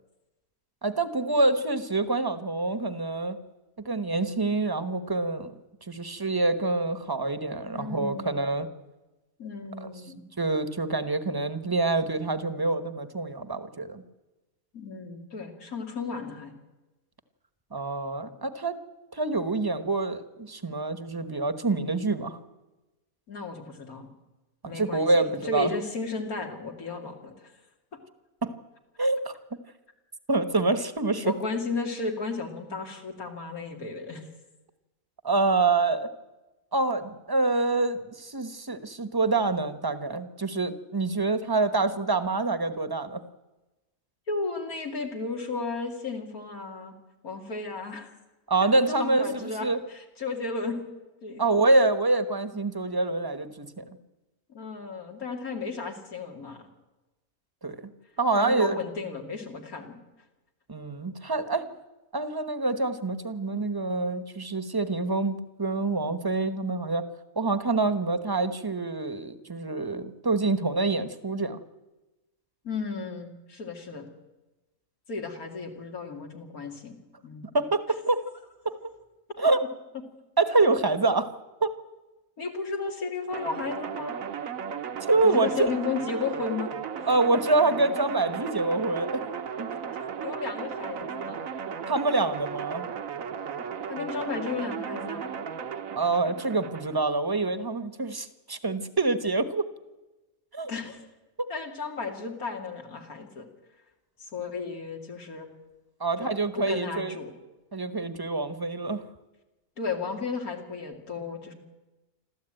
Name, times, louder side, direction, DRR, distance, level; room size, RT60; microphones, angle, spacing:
voice 1, 0.8-3.4 3.8-5.5 5.9-8.7 9.8-9.9 10.4-14.0 17.7-18.8 19.1-22.4 24.8-25.7 28.4-28.5 29.0-29.3 30.3-31.3 35.2-36.1 36.7-43.2 48.5-49.8 51.4-53.8 57.6-57.8 58.2-58.8 60.7-61.7 62.1-67.0 67.4-71.6 77.5-78.2 78.6-78.8 79.4-79.6 80.4-81.3 81.6-81.7 85.0-85.7 87.1-89.2 89.6-89.7 91.9-92.9 96.0-99.7 100.5-100.7 101.4-101.5 106.0-107.2 107.7-109.1, right 3 dB, 20° right, 11 dB, 1.0 m, -26 dB
voice 2, 7.8-8.3 9.4-10.2 14.7-16.5 23.3-24.1 24.6-27.5 31.2-34.3 44.3-46.9 47.2-48.1 49.0-50.8 51.2-51.4 54.5-56.7 58.3-60.0 72.6-74.1 75.1-76.9 77.2-77.6 82.4-84.2 85.2-86.7 87.0-87.1 90.0-91.4 93.9-95.3 100.7-101.1 101.5-103.5 104.3-105.5 106.2-107.3 109.8-111.5, left 4 dB, 90° left, 2 dB, 3.0 m, -34 dB
sound 1, 83.3-97.0, right 7 dB, 70° right, 1.4 m, -35 dB
25.5 x 14.0 x 9.0 m, 1.1 s
omnidirectional pair, 1.5 m